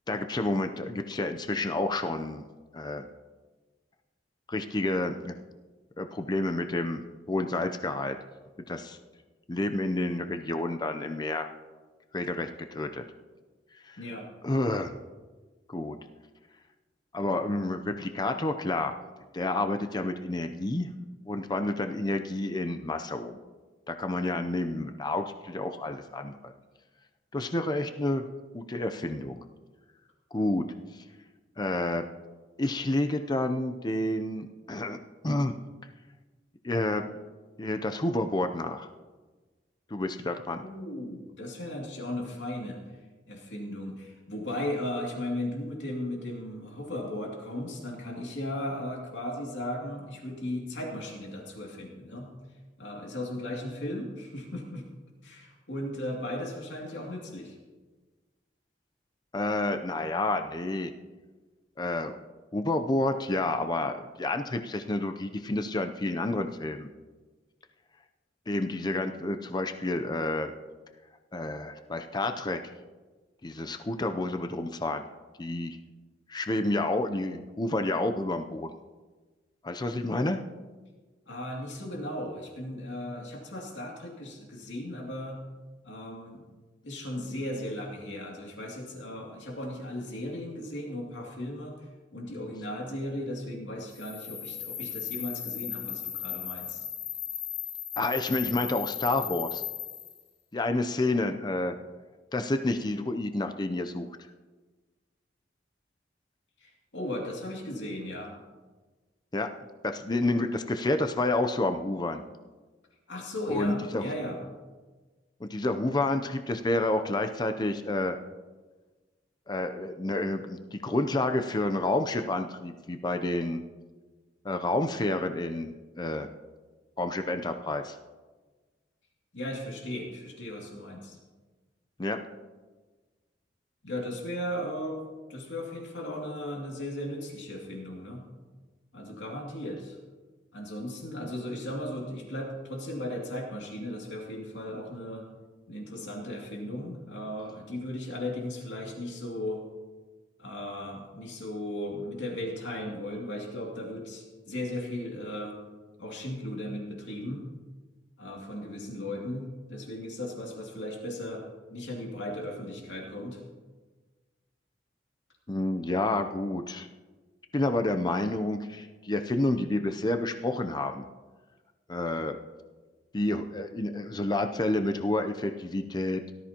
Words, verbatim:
Da gibt es ja Moment, gibt's ja inzwischen auch schon äh, richtige äh, Probleme mit dem hohen Salzgehalt. Das Leben in den Regionen dann im Meer regelrecht getötet. Ja. Äh, gut. Aber ein ähm, Replikator, klar, der arbeitet ja mit Energie und wandelt dann Energie in Masse um. Da kann man ja neben Nahrungsmitteln ja auch alles andere. Das wäre echt eine gute Erfindung. Gut. Äh, ich lege dann den, äh, äh, das Hoverboard nach. Du bist wieder dran. Oh, das wäre natürlich auch eine feine Erfindung. Wobei, äh, ich meine, wenn du mit dem, mit dem Hoverboard kommst, dann kann ich ja äh, quasi sagen, ich würde die Zeitmaschine dazu erfinden. Ne? Äh, ist aus dem gleichen Film und äh, beides wahrscheinlich auch nützlich. Äh, naja, nee. Äh, Hoverboard, ja, aber die Antriebstechnologie, die findest du ja in vielen anderen Filmen. Eben diese ganze, äh, zum Beispiel äh, äh, bei Star Trek, diese Scooter, wo sie mit rumfahren, die schweben ja auch, die hovern ja auch über dem Boden. Weißt du, was ich meine? Ah, nicht so genau. Ich bin, äh, ich habe zwar Star Trek ges gesehen, aber ähm, ist schon sehr, sehr lange her. Also ich weiß jetzt, äh, ich habe auch nicht alle Serien gesehen, nur ein paar Filme und die Originalserie, deswegen weiß ich gar nicht, ob ich, ob ich das jemals gesehen habe, was du gerade meinst. Ah, ich, mein, ich meinte auch Star Wars. Die eine Szene, äh, das sind nicht die Droiden, nach denen ihr sucht. Oh, das habe ich gesehen, ja. Ja, das, das Gefährt, das war ja auch so am Hovern. Ach so, Und ja, dieser, ja, ja. und dieser Hoverantrieb, das wäre auch gleichzeitig äh, äh, ne, die Grundlage für einen Raumschiffantrieb, wie bei den äh, Raumfähren in äh, Raumschiff Enterprise. Ja, ich verstehe, ich verstehe, was du meinst. Ja, Ja, das wäre, äh, das wäre auf jeden Fall auch eine, eine sehr, sehr nützliche Erfindung, ne? Also garantiert. Ansonsten, also so, ich sag mal so, ich bleibe trotzdem bei der Zeitmaschine. Das wäre auf jeden Fall auch eine, eine interessante Erfindung. Äh, die würde ich allerdings vielleicht nicht so, äh, nicht so mit der Welt teilen wollen, weil ich glaube, da wird sehr, sehr viel äh, auch Schindluder mit betrieben äh, von gewissen Leuten. Deswegen ist das was, was vielleicht besser nicht an die breite Öffentlichkeit kommt. Hm, ja, gut. Ich bin aber der Meinung, die Erfindungen, die wir bisher besprochen haben, äh, wie äh, in- äh, Solarzelle mit hoher Effektivität,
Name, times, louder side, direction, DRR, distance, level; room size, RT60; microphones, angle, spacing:
voice 1, 0.1-2.4 2.7-3.1 4.5-5.4 6.0-7.0 7.3-8.2 8.7-9.0 9.5-11.5 12.1-13.0 13.8-14.0 14.4-15.0 15.7-16.0 17.1-18.9 19.3-20.9 21.3-23.4 23.9-26.5 27.3-28.2 28.5-29.4 30.3-30.6 30.9-31.0 31.6-32.0 32.6-35.0 35.2-35.5 36.6-37.2 37.6-38.9 39.9-40.6 59.3-60.9 61.8-62.1 62.5-66.9 68.5-70.5 71.3-72.6 73.4-75.0 75.4-75.8 76.3-78.7 79.6-80.4 98.0-99.6 100.5-101.7 102.3-104.1 109.3-109.5 109.8-112.2 113.5-114.0 115.4-118.2 119.5-123.6 124.4-125.7 126.0-126.3 127.0-128.0 132.0-132.2 165.5-166.9 167.5-171.1 171.9-172.4 173.1-176.3, left 2 dB, 25° left, 7 dB, 0.5 m, -29 dB
voice 2, 14.0-14.3 40.6-42.8 43.3-52.3 52.8-54.8 55.2-57.6 81.3-85.4 85.8-86.4 86.8-91.8 92.1-96.8 106.6-108.3 113.1-114.4 129.3-131.2 133.8-135.0 135.3-138.2 138.9-140.0 140.5-145.3 145.7-149.6 150.4-155.6 156.0-157.4 158.2-161.4 161.7-163.4, left 1 dB, 85° left, -1 dB, 2.5 m, -36 dB
sound 1, 93.9-100.2, left 10 dB, 55° left, 4.4 m, -37 dB
17.5 x 13.0 x 2.9 m, 1.3 s
head